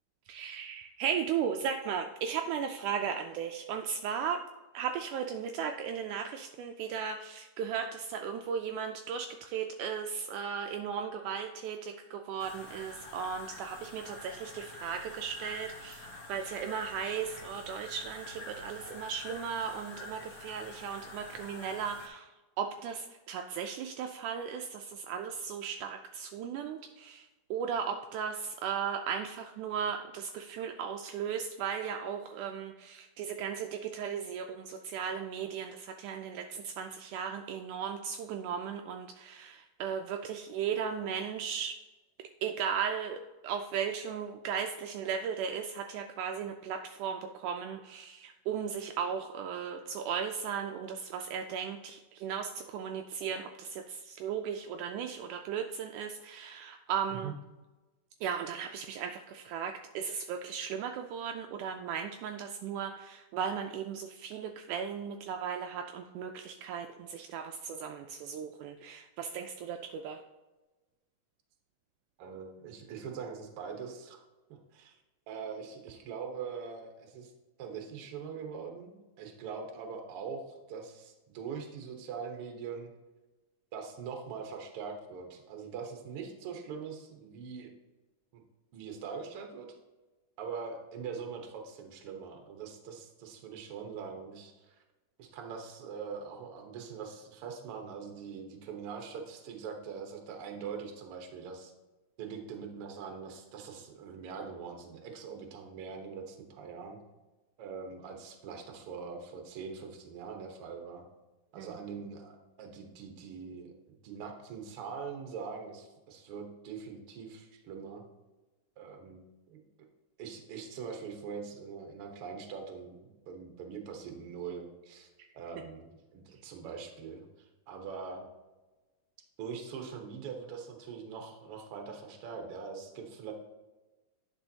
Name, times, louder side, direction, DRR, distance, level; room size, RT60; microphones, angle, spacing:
voice 1, 0.3-4.4 4.7-22.3 22.6-41.8 42.4-57.3 58.2-70.2 111.6-111.8, right 7 dB, 80° right, 5 dB, 1.9 m, -36 dB
sound 1, 12.4-22.1, left 2 dB, 65° left, 1.0 m, -47 dB
voice 2, 72.2-74.2 74.7-75.0 75.3-77.3 77.6-82.9 83.7-87.7 88.3-88.4 88.7-89.8 90.4-94.7 95.2-101.7 102.2-107.0 107.6-111.0 111.5-118.0 118.8-119.6 120.2-128.3 129.4-133.3, right 6 dB, 60° right, 3 dB, 1.7 m, -42 dB
10.0 x 6.0 x 2.8 m, 1.1 s
omnidirectional pair, 3.8 m